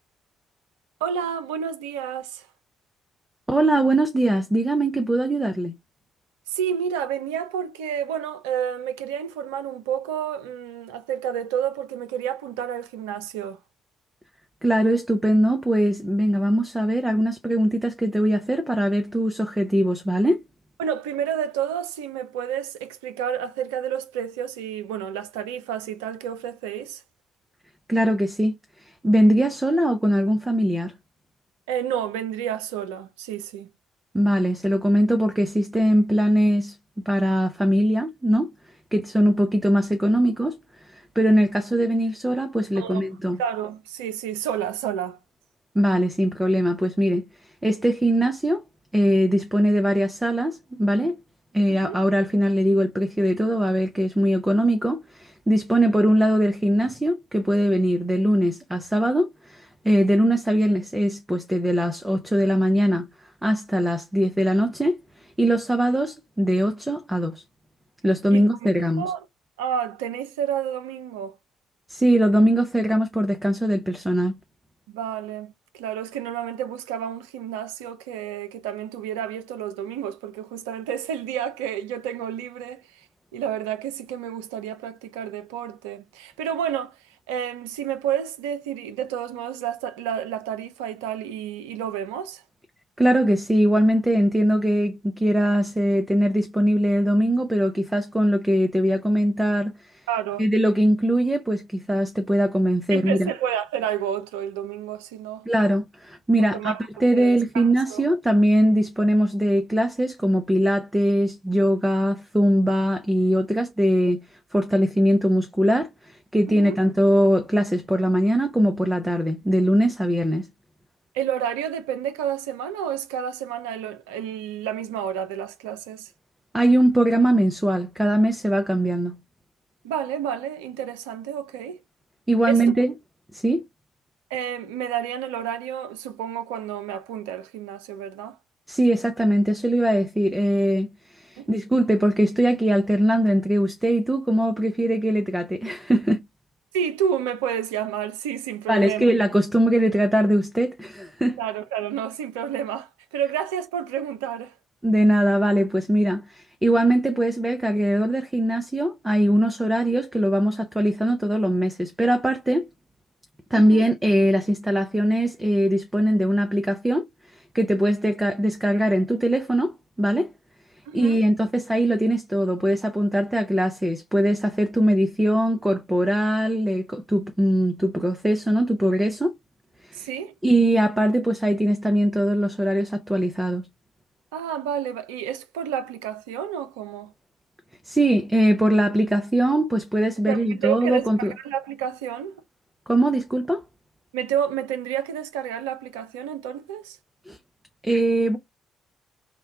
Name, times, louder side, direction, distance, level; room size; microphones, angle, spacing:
voice 1, 1.0-2.5 6.5-13.6 20.8-27.0 31.7-33.7 42.8-43.1 43.4-45.2 51.7-52.0 68.3-68.5 69.0-69.2 69.6-71.4 74.9-82.8 83.3-87.0 87.3-92.4 100.1-100.5 102.9-105.5 106.4-106.8 107.1-108.0 116.5-116.8 121.1-126.1 129.8-131.8 132.4-132.6 134.3-138.4 141.4-141.5 146.7-149.1 151.4-154.5 163.5-163.9 170.9-171.2 179.9-180.3 184.3-187.1 190.3-192.4 194.1-197.0, right 9 dB, 75° right, 0.3 m, -30 dB
voice 2, 3.5-5.7 14.6-20.4 27.9-28.6 29.0-31.0 34.1-36.7 37.1-38.5 38.9-40.6 40.9-43.4 45.7-47.3 47.6-48.6 48.9-51.2 51.5-63.1 63.4-65.0 65.4-67.4 68.0-69.1 71.9-74.4 93.0-99.7 100.4-103.3 105.5-114.2 114.5-120.5 126.5-129.2 132.3-132.9 133.3-133.6 138.7-146.2 148.7-151.4 154.8-162.7 163.5-167.1 167.5-170.3 170.9-179.3 179.8-180.1 180.4-183.7 187.9-191.3 192.9-193.6 197.3-197.4 197.8-198.4, right 1 dB, 10° right, 0.5 m, -21 dB
3.5 x 2.1 x 2.6 m
figure-of-eight pair, 45°, 0 cm